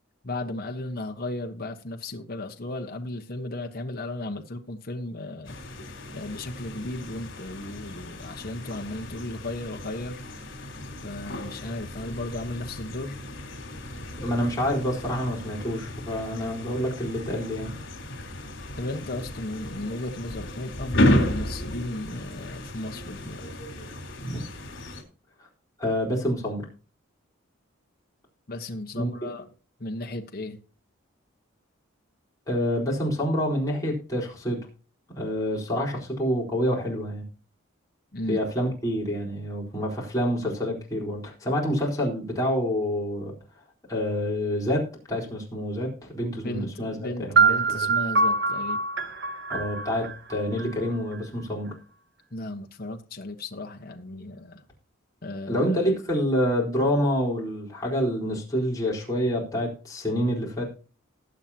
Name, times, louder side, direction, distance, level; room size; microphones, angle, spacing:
voice 1, 0.2-5.6 6.1-10.2 11.0-13.2 18.8-23.4 28.5-29.5 29.8-30.6 38.1-38.4 46.4-46.7 47.0-48.8 52.3-54.6 55.2-56.0, left 2 dB, 45° left, 1.2 m, -35 dB
sound 1, 5.4-25.0, left 1 dB, 60° left, 3.7 m, -33 dB
voice 2, 14.2-17.8 24.2-24.4 25.8-26.6 29.0-29.1 32.5-34.7 35.2-37.2 38.3-43.3 43.9-47.8 49.5-51.7 55.5-60.6, equal, 15° left, 4.1 m, -27 dB
sound 2, 47.4-51.2, right 4 dB, 55° right, 1.3 m, -24 dB
19.5 x 7.5 x 2.9 m
head